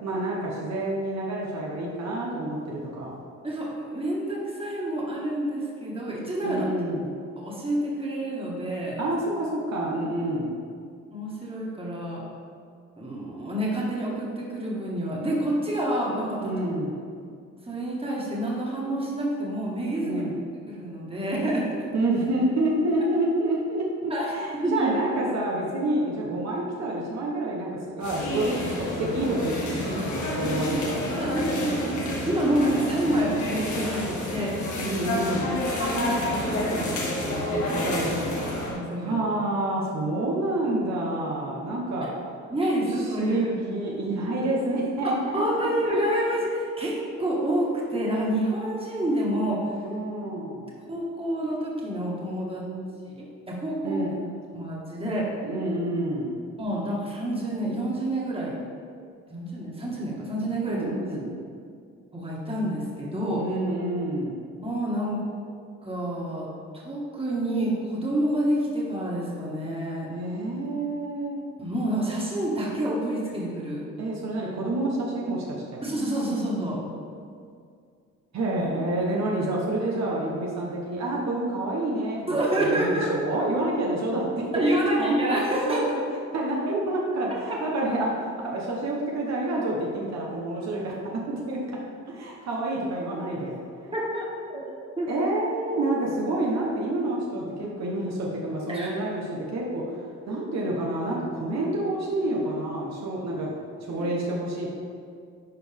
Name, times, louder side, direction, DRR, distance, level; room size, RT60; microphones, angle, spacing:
voice 1, 0.0-3.1 6.4-7.1 9.0-10.5 16.4-17.0 20.0-20.3 21.9-31.3 34.8-35.6 37.3-38.4 39.0-42.2 42.9-46.0 49.8-50.8 52.6-53.2 53.8-54.1 55.4-56.4 60.7-61.3 63.4-64.4 70.1-71.4 74.0-75.8 78.3-84.6 85.0-85.4 85.7-85.9 86.3-91.8 92.1-93.6 95.1-103.5 103.8-104.8, right 1 dB, 60° right, -3 dB, 1.3 m, -28 dB
voice 2, 3.4-6.6 7.4-9.0 11.1-12.2 13.0-16.5 17.7-20.2 20.7-21.7 24.1-24.3 24.6-24.9 31.2-34.8 35.7-37.4 38.7-39.2 42.0-42.1 42.5-43.4 45.0-49.6 50.9-52.7 53.2-54.0 54.5-55.3 56.6-58.5 59.3-60.9 62.1-63.4 64.6-65.2 65.8-66.5 66.7-70.1 71.6-73.8 75.8-76.8 82.3-83.1 84.5-86.0 93.9-94.2 94.5-95.1 98.7-98.9, right 1 dB, 20° right, -4 dB, 2.0 m, -28 dB
sound 1, 28.0-38.7, left 1 dB, 75° left, 1.8 m, -29 dB
11.0 x 4.4 x 3.6 m, 2.3 s
cardioid pair, 90°, 30 cm